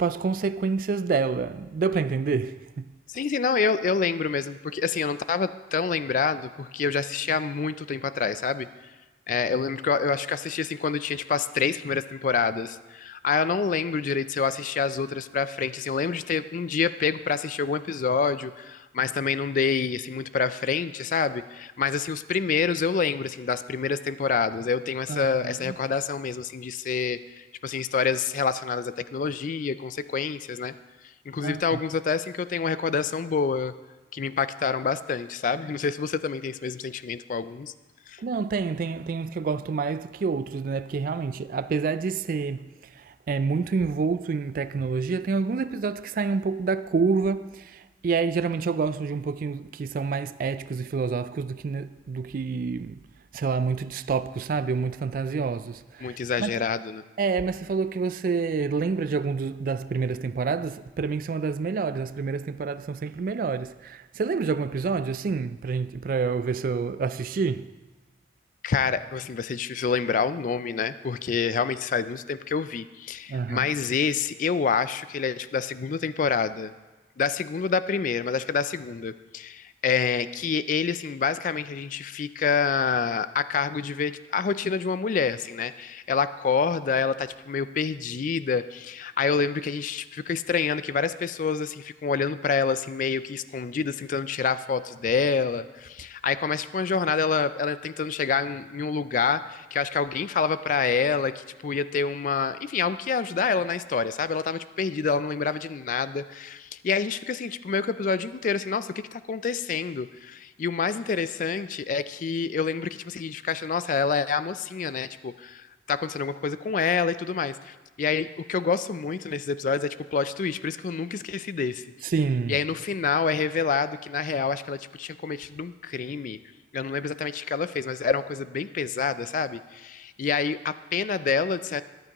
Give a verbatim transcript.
as consequências dela. Deu pra entender? Sim, sim, não, eu, eu lembro mesmo. Porque, assim, eu não tava tão lembrado porque eu já assisti há muito tempo atrás, sabe? É, eu lembro que eu, eu acho que eu assisti, assim, quando tinha, tipo, as três primeiras temporadas. Ah, eu não lembro direito se eu assisti as outras pra frente. Assim, eu lembro de ter um dia pego pra assistir algum episódio, mas também não dei, assim, muito pra frente, sabe? Mas, assim, os primeiros eu lembro, assim, das primeiras temporadas. Eu tenho essa, uhum. essa recordação mesmo, assim, de ser, tipo assim, histórias relacionadas à tecnologia, consequências, né? Inclusive, uhum. tem alguns até, assim, que eu tenho uma recordação boa, que me impactaram bastante, sabe? Não sei se você também tem esse mesmo sentimento com alguns. Não, tem. Tem, tem uns que eu gosto mais do que outros, né? Porque, realmente, apesar de ser é, muito envolto em tecnologia, tem alguns episódios que saem um pouco da curva. E aí, geralmente, eu gosto de um pouquinho que são mais éticos e filosóficos do que, do que sei lá, muito distópicos, sabe? Ou muito fantasiosos. Muito exagerado, mas, né? É, mas você falou que você lembra de algum dos, das primeiras temporadas. Pra mim, são uma das melhores. As primeiras temporadas são sempre melhores. Você lembra de algum episódio, assim, pra, gente, pra eu ver se eu assisti? Cara, assim, vai ser difícil lembrar o nome, né? Porque realmente faz muito tempo que eu vi. Uhum. Mas esse, eu acho que ele é, tipo, da segunda temporada. Da segunda ou da primeira, mas acho que é da segunda. É, que ele, assim, basicamente a gente fica a cargo de ver a rotina de uma mulher, assim, né? Ela acorda, ela tá, tipo, meio perdida. Aí eu lembro que a gente tipo, fica estranhando que várias pessoas, assim, ficam olhando pra ela, assim, meio que escondidas, tentando tirar fotos dela. Aí começa, tipo, uma jornada, ela, ela tentando chegar em, em um lugar que eu acho que alguém falava pra ela que, tipo, ia ter uma... Enfim, algo que ia ajudar ela na história, sabe? Ela tava, tipo, perdida, ela não lembrava de nada. E aí a gente fica assim, tipo, meio que o episódio inteiro, assim, nossa, o que que tá acontecendo? E o mais interessante é que eu lembro que, tipo assim, a gente fica achando, nossa, ela é a mocinha, né? Tipo, tá acontecendo alguma coisa com ela e tudo mais. E aí, o que eu gosto muito nesses episódios é, tipo, o plot twist, por isso que eu nunca esqueci desse. Sim. E aí, no final, é revelado que, na real, acho que ela, tipo, tinha cometido um crime. Eu não lembro exatamente o que ela fez, mas era uma coisa bem pesada, sabe? E aí, a pena dela, de certo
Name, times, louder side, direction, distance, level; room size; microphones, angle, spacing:
voice 1, 0.0-2.9 25.1-25.8 31.4-31.8 38.2-42.7 43.0-53.0 53.3-56.7 57.2-67.7 73.3-73.7 122.0-122.6, right 5 dB, 50° right, 0.3 m, -28 dB
voice 2, 3.1-8.7 9.3-30.7 31.3-33.7 34.1-37.7 38.1-38.2 56.0-57.0 68.6-76.7 77.2-121.8 122.5-126.4 126.7-131.8, left 5 dB, 45° left, 0.3 m, -27 dB
13.5 x 11.0 x 2.9 m
head